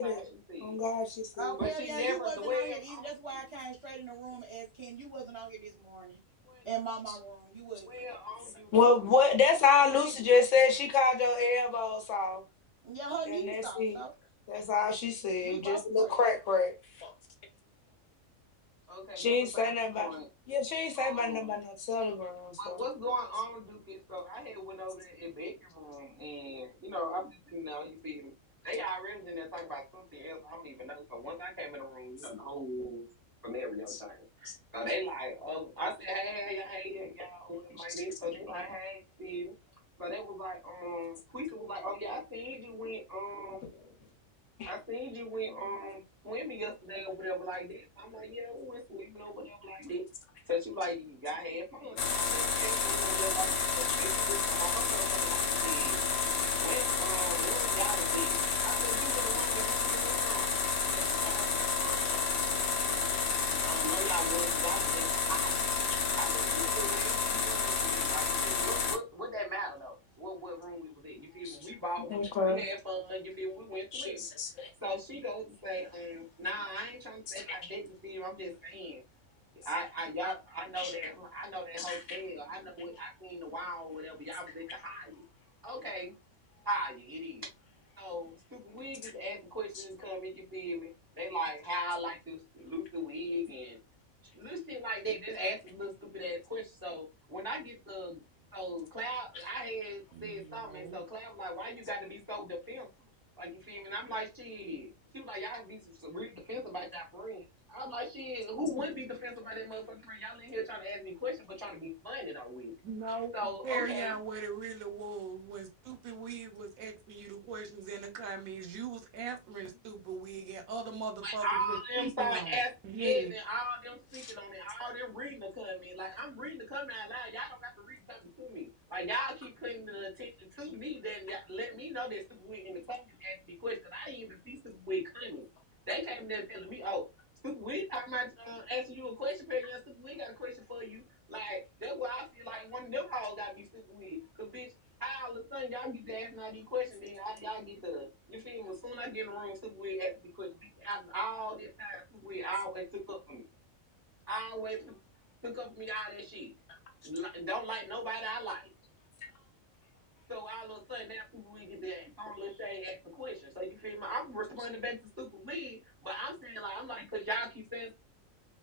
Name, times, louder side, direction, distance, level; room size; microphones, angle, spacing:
voice 1, 0.0-0.8 1.6-3.1 6.5-6.7 7.8-9.0 9.9-10.1 18.9-20.3 21.0-21.5 22.6-28.3 28.6-33.1 33.4-39.5 40.0-43.7 44.7-50.0 50.5-56.0 56.6-58.4 58.6-60.5 60.9-62.3 63.5-65.7 66.2-72.2 72.4-74.3 74.8-79.0 79.6-85.2 85.6-86.1 86.6-87.5 88.0-93.8 94.3-98.2 98.5-102.9 103.4-112.8 113.3-114.2 121.2-122.7 123.0-135.5 135.9-137.0 137.4-141.0 141.3-144.7 145.0-153.4 154.3-155.0 155.4-156.5 157.0-158.7 160.3-167.9, equal, 20° right, 0.8 m, -39 dB
voice 2, 0.6-1.0 1.4-1.5 8.7-12.4 13.3-14.0 14.5-16.7 17.0-17.1 19.2-20.1 20.5-22.8 33.9-34.0 34.5-34.6 44.6-44.7 52.2-52.3 71.4-71.6 72.1-72.6 73.9-74.7 77.5-77.6 79.7-79.8 80.2-80.3 80.8-80.9 81.9-82.2 89.0-89.1 124.2-124.3, left 4 dB, 70° left, 0.9 m, -28 dB
voice 3, 1.4-6.2 6.6-8.0 12.8-14.1 15.4-16.2, right 5 dB, 45° right, 0.4 m, -39 dB
Film Projector - Long Run with Finish, 52.0-69.0, left 5 dB, 90° left, 1.1 m, -30 dB
voice 4, 100.1-101.0 112.8-122.6 122.8-123.3, right 5 dB, 85° right, 1.1 m, -40 dB
2.4 x 2.3 x 2.2 m
omnidirectional pair, 1.4 m